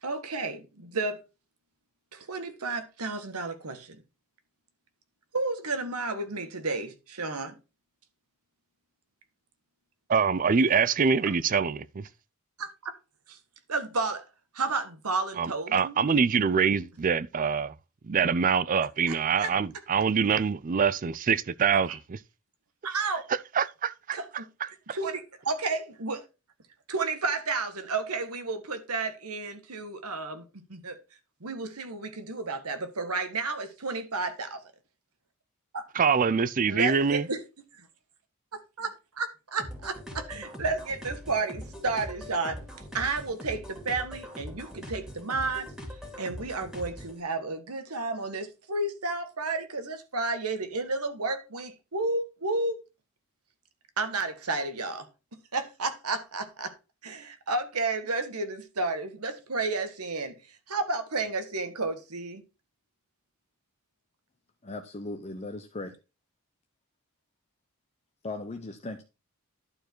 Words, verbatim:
Okay, the twenty-five thousand dollar question. Who's going to mod with me today, Sean? Um, are you asking me or are you telling me? That's vol- How about voluntold? Um, I'm gonna need you to raise that uh that amount up. You know, I, I'm I don't do nothing less than sixty thousand. Oh, twenty. Okay, what? Twenty-five thousand. Okay, we will put that into. Um, we will see what we can do about that. But for right now, it's twenty-five thousand. Calling this, you hear me? Let's get this party started, Sean. I will take the family and you can take the mods, and we are going to have a good time on this Freestyle Friday because it's Friday, the end of the work week. Woo, woo. I'm not excited, y'all. Okay, let's get it started. Let's pray us in. How about praying us in, Coach C? Absolutely. Let us pray. Father, we just thank you.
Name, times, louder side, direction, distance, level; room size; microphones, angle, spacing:
voice 1, 0.0-1.2 2.1-4.0 5.3-7.6 12.6-12.9 13.3-13.4 13.7-14.3 14.5-16.1 19.1-19.5 21.9-22.0 22.8-23.2 24.1-24.4 24.9-26.2 26.9-31.0 31.4-34.6 35.7-35.9 36.7-37.4 37.8-37.9 38.5-42.6 42.9-45.7 46.2-52.8 54.0-55.1 55.5-56.7 57.0-60.4 60.7-62.4, right 3 dB, 85° right, 1.6 m, -32 dB
voice 2, 10.1-12.1 15.4-17.7 18.0-22.2 23.3-24.7 35.9-37.3, right 6 dB, 35° right, 0.4 m, -25 dB
sound 1, 39.6-47.2, equal, ahead, 2.2 m, -42 dB
voice 3, 64.6-66.0 68.2-69.0, left 2 dB, 30° left, 0.7 m, -37 dB
11.5 x 4.7 x 4.5 m
head